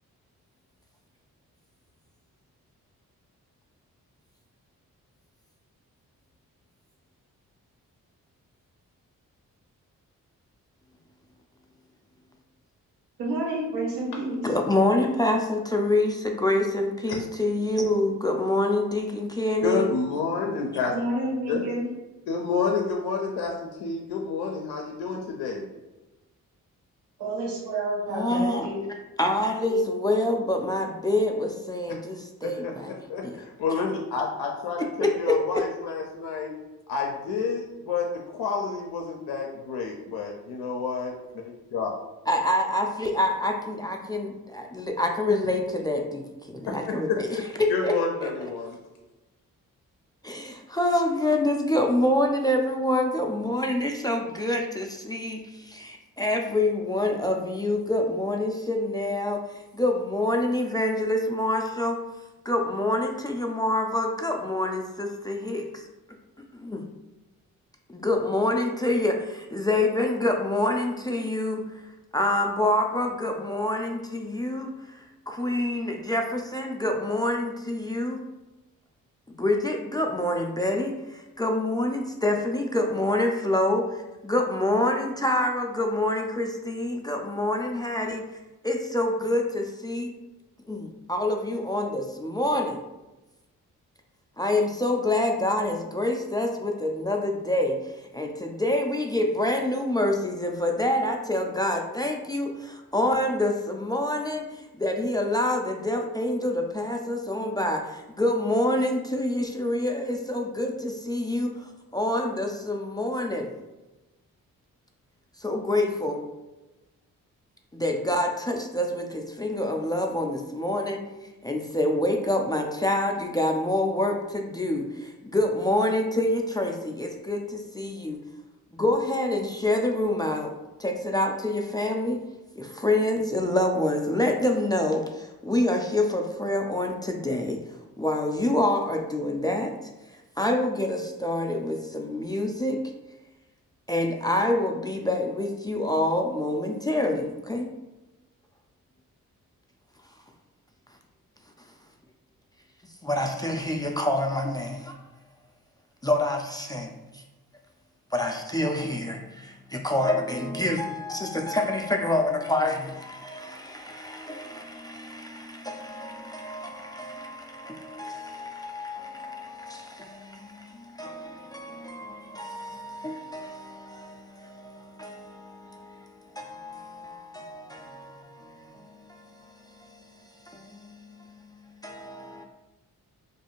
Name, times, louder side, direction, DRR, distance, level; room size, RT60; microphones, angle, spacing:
voice 1, 13.2-14.5 20.9-21.9 27.2-28.9, right 1 dB, 85° right, -4 dB, 1.0 m, -29 dB
voice 2, 14.4-19.9 28.1-32.9 33.2-33.4 34.8-35.6 42.3-47.3 47.6-48.0 48.2-48.3 50.2-62.0 62.4-65.9 66.5-66.9 67.9-71.9 72.1-78.3 79.4-88.4 88.6-90.1 90.7-92.8 94.4-113.5 115.4-116.3 117.7-128.2 128.7-130.5 130.8-132.2 132.6-142.8 143.9-147.7 152.9-155.1 156.0-157.2 158.1-182.4, left 1 dB, 10° left, 2 dB, 0.3 m, -27 dB
voice 3, 19.6-20.9 21.5-21.6 22.3-25.6 32.4-36.5 36.9-41.1 41.4-41.9 46.9-47.4 47.7-48.8, left 5 dB, 70° left, 1 dB, 0.5 m, -29 dB
2.5 x 2.3 x 2.9 m, 1.1 s
supercardioid pair, 40°, 38 cm